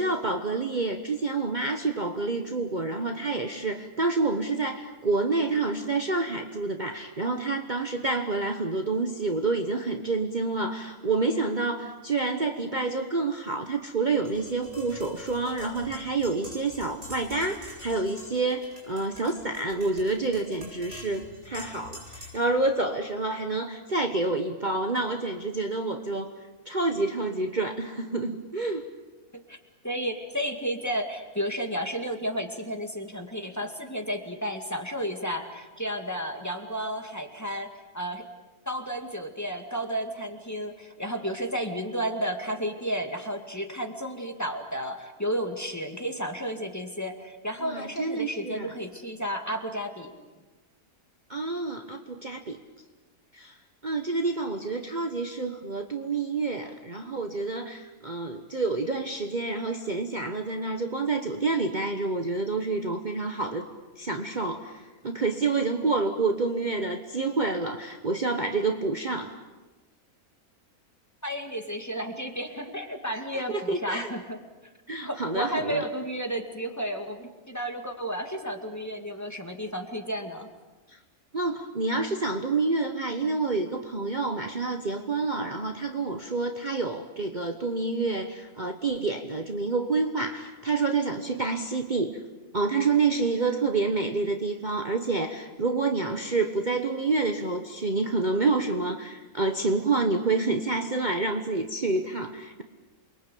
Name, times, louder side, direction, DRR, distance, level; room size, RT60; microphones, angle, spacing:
voice 1, 0.0-26.3 26.6-28.9 47.6-48.7 51.3-52.6 53.3-53.6 53.8-63.7 63.9-69.3 73.1-74.1 74.9-75.9 80.9-81.0 81.3-92.2 92.5-102.6, right 3 dB, 35° right, 5 dB, 1.3 m, -28 dB
Tap, 14.3-22.5, left 1 dB, 50° right, 8.3 m, -46 dB
voice 2, 29.8-38.3 38.7-50.1 71.2-74.4 75.0-80.5, equal, 10° left, 4 dB, 2.2 m, -32 dB
28.5 x 22.5 x 8.5 m, 1.2 s
omnidirectional pair, 1.5 m